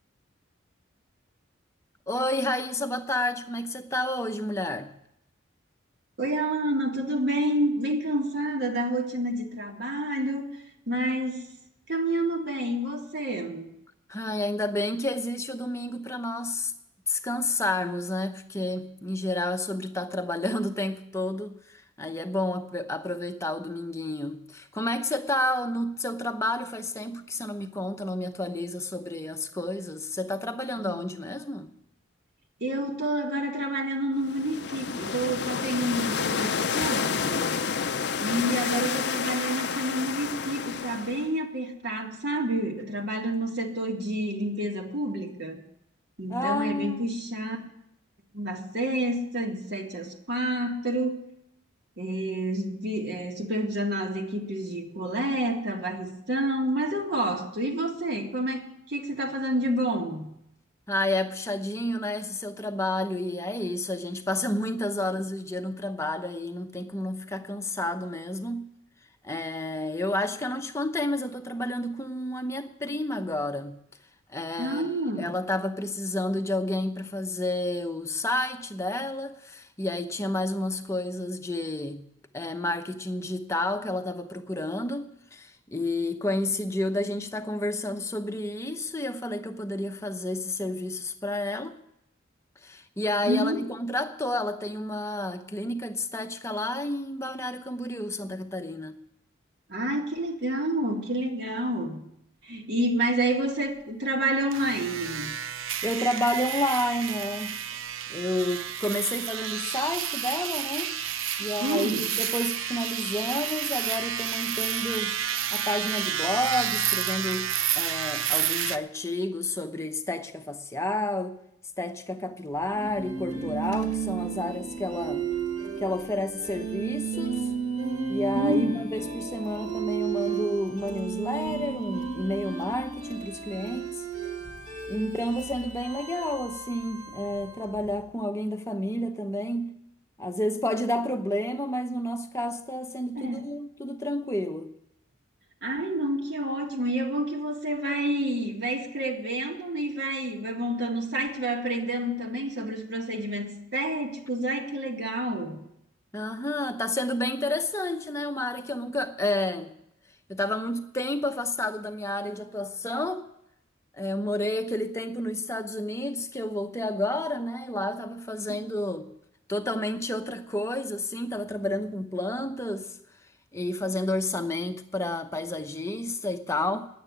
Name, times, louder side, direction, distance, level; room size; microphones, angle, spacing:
voice 1, 2.1-4.9 14.1-16.7 17.1-31.7 46.3-47.1 60.9-68.7 69.2-73.8 74.3-82.0 82.3-91.8 92.6-99.0 105.8-107.6 108.1-110.9 111.4-115.1 115.5-117.5 117.7-121.4 121.8-125.3 125.8-127.5 128.1-134.0 134.9-139.7 140.2-144.7 156.1-159.7 160.3-163.2 164.0-169.1 169.5-173.0 173.5-176.9, left 1 dB, 15° left, 0.8 m, -30 dB
voice 2, 6.2-10.5 10.9-11.5 11.9-13.7 30.8-31.0 32.6-37.5 38.2-45.6 46.2-47.6 48.3-51.2 52.0-60.3 74.6-75.3 93.2-93.6 99.7-102.0 102.4-105.3 111.6-112.1 128.3-128.8 143.2-143.4 145.6-155.6 168.5-168.6, right 1 dB, 55° right, 2.0 m, -29 dB
sound 1, 34.2-41.3, left 6 dB, 55° left, 0.5 m, -29 dB
sound 2, 104.5-118.8, right 9 dB, 85° right, 0.7 m, -30 dB
sound 3, 122.7-137.8, right 6 dB, 35° right, 1.9 m, -33 dB
10.0 x 8.8 x 9.8 m
head